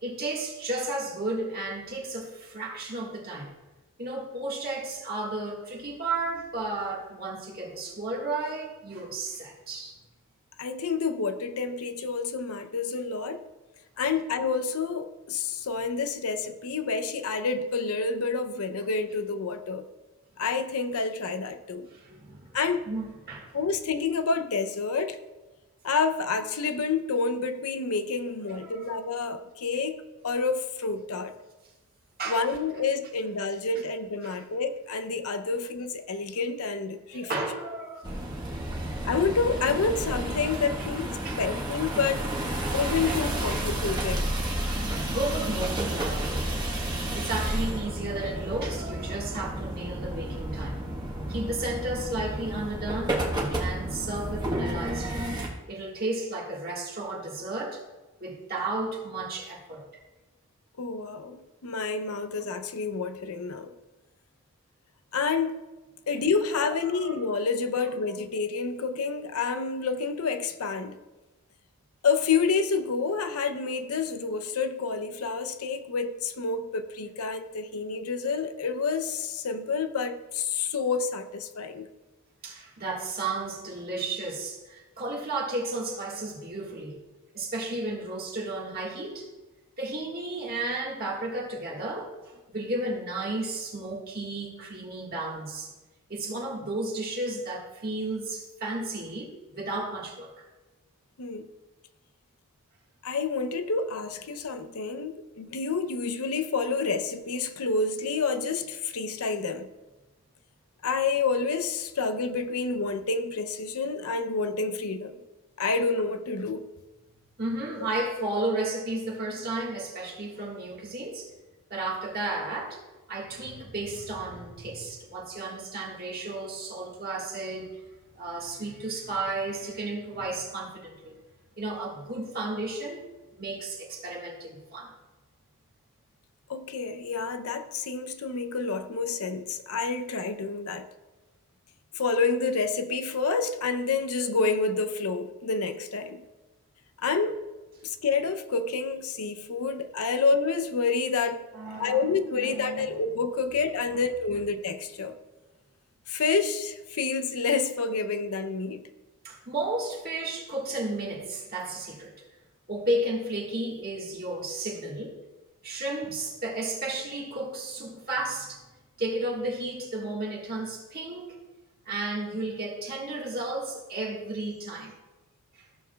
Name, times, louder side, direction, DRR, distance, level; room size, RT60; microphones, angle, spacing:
voice 1, 0.0-3.5 4.0-9.9 21.9-22.6 22.9-23.6 28.5-29.0 32.2-32.4 34.2-34.4 37.1-38.2 38.8-38.9 41.2-41.5 42.5-43.6 45.1-46.6 47.1-50.8 51.3-55.3 55.7-57.8 58.2-60.0 66.6-67.2 82.4-87.0 87.3-89.3 89.8-95.7 96.1-100.4 117.4-121.3 121.7-122.8 123.1-127.8 128.2-131.1 131.6-133.0 133.3-134.9 151.5-152.0 152.4-152.9 159.2-162.1 162.7-165.2 165.6-168.6 169.0-171.4 171.8-174.9 175.5-175.7, right 2 dB, 40° right, -3 dB, 1.6 m, -33 dB
voice 2, 10.6-13.4 14.0-19.9 20.4-21.9 22.5-22.9 23.5-25.2 25.8-31.3 32.3-37.3 39.0-42.3 42.7-44.3 60.8-63.7 65.1-65.6 66.1-71.0 72.0-81.9 101.2-101.5 103.0-109.7 110.8-115.2 115.6-116.6 117.8-117.9 136.5-140.9 141.9-146.2 147.0-147.4 147.8-151.5 151.8-155.1 156.1-158.8, left 4 dB, 80° left, 10 dB, 0.6 m, -28 dB
sound 1, 38.0-55.5, right 1 dB, 20° right, 1.2 m, -31 dB
14.0 x 7.3 x 2.3 m, 1.1 s
head